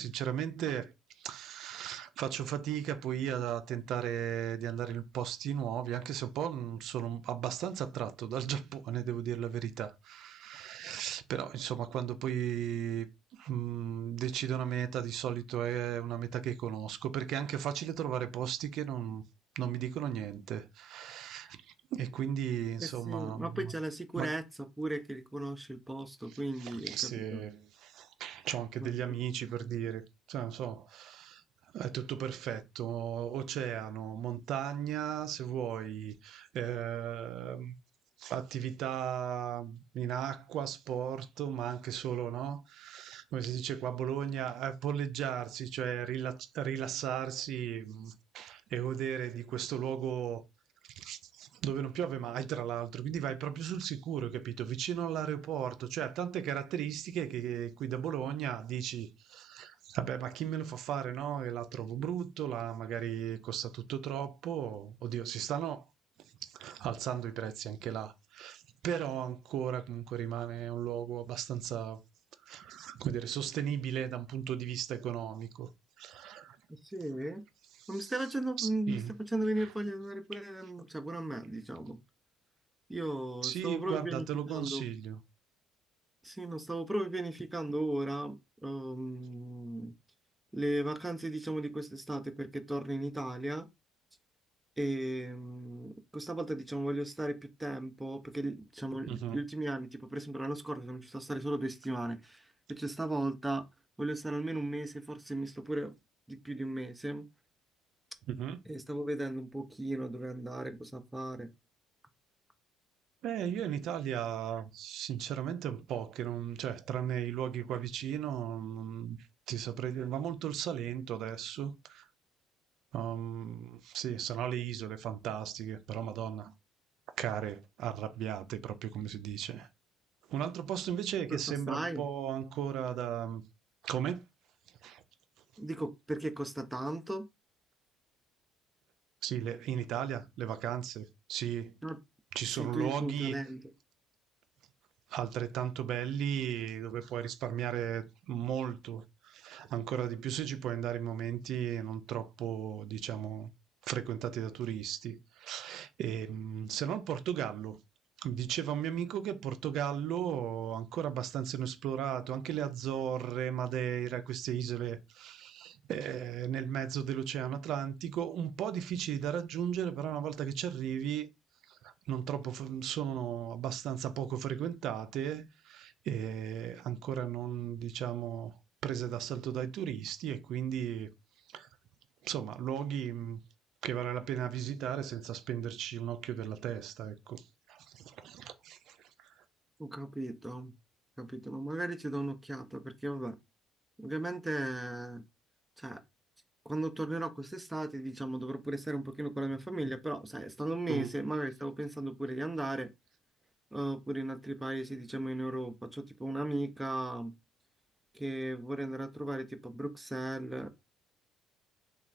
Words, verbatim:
Sinceramente faccio fatica poi a tentare di andare in posti nuovi, anche se un po' mm, sono abbastanza attratto dal Giappone, devo dire la verità. Però, insomma, quando poi mm, decido una meta, di solito è una meta che conosco, perché è anche facile trovare posti che non, non mi dicono niente. E quindi, Eh sì, insomma, ma poi mm, c'è la ma sicurezza pure che riconosce il posto, quindi, capito? se c'ho anche degli amici per dire, cioè, non so, è tutto perfetto, oceano, montagna, se vuoi, eh, attività in acqua, sport, ma anche solo, no? Come si dice qua a Bologna, eh, polleggiarsi, cioè rila- rilassarsi mh, e godere di questo luogo dove non piove mai, tra l'altro, quindi vai proprio sul sicuro, capito? Vicino all'aeroporto, cioè ha tante caratteristiche che qui da Bologna dici, vabbè, ma chi me lo fa fare, no? E la trovo brutto, la magari costa tutto troppo, oddio, si stanno alzando i prezzi anche là, però ancora comunque rimane un luogo abbastanza, come dire, sostenibile da un punto di vista economico. Sì? Ma mi stai facendo, mi stai Sì. facendo venire voglia di andare pure, cioè pure a me, diciamo. Io stavo Sì, proprio guarda, te lo pianificando. consiglio. Sì, no, stavo proprio pianificando ora ehm, le vacanze, diciamo, di quest'estate perché torno in Italia e mm, questa volta, diciamo, voglio stare più tempo perché, diciamo, gli Mhm. ultimi anni, tipo per esempio l'anno scorso sono riuscito a stare solo due settimane, invece stavolta voglio stare almeno un mese, forse mi sto pure di più di un mese Mhm. e stavo vedendo un pochino dove andare, cosa fare. Beh, io in Italia sinceramente un po' che non, cioè, tranne i luoghi qua vicino, non ti saprei dire, va molto il Salento adesso. Um, sì, sono le isole fantastiche, però Madonna, care arrabbiate, proprio come si dice. Un altro posto invece che Costa sembra un assai? po' ancora da... Come? Dico perché costa tanto? Sì, le- in Italia le vacanze, sì, No, ci sì, sono tu dici sul luoghi Salento. altrettanto belli dove puoi risparmiare molto, ancora di più se ci puoi andare in momenti non troppo, diciamo, frequentati da turisti. E, mh, se no il Portogallo. Diceva un mio amico che il Portogallo ancora abbastanza inesplorato, anche le Azzorre, Madeira, queste isole eh, nel mezzo dell'Oceano Atlantico, un po' difficili da raggiungere, però una volta che ci arrivi non troppo, f- sono abbastanza poco frequentate e ancora non, diciamo, prese d'assalto dai turisti e quindi, insomma, luoghi mh, che vale la pena visitare senza spenderci un occhio della testa, ecco. Ho capito, ho capito, ma magari ci do un'occhiata perché vabbè, ovviamente, cioè, quando tornerò quest'estate, diciamo, dovrò pure stare un pochino con la mia famiglia, però, sai, stando un Mm. mese, magari stavo pensando pure di andare, eh, pure in altri paesi, diciamo, in Europa. C'ho tipo un'amica che vorrei andare a trovare tipo a Bruxelles,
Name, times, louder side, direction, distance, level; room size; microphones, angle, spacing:
voice 1, 0.0-19.2 19.6-23.7 24.2-24.3 26.3-31.4 31.7-37.7 38.2-50.4 50.8-65.8 66.4-72.0 72.5-75.7 76.0-76.6 77.8-78.1 78.6-79.1 79.6-79.7 83.4-85.2 99.1-99.4 108.3-108.6 113.2-119.2 119.5-122.1 122.9-126.5 127.2-129.7 130.3-133.4 133.8-134.2 134.8-135.0 139.2-141.7 142.3-143.4 145.1-153.5 153.8-157.8 158.2-171.3 171.7-178.5 178.8-181.1 181.5-181.7 182.2-183.4 183.8-189.3 200.9-201.1, right 9 dB, 70° right, 0.3 m, -36 dB
voice 2, 22.8-27.4 28.8-29.2 29.6-29.7 76.8-77.4 77.9-82.0 82.9-84.9 86.2-89.9 90.5-93.7 94.8-103.6 104.0-105.9 106.3-107.3 108.7-111.5 131.3-131.4 131.7-132.1 135.6-137.3 141.8-142.0 142.5-143.6 189.8-190.7 191.2-193.4 194.0-195.2 195.8-196.0 196.7-202.9 203.7-207.3 208.1-210.7, right 1 dB, 10° right, 0.5 m, -36 dB
3.0 x 2.2 x 2.5 m
supercardioid pair, 80°, 0 cm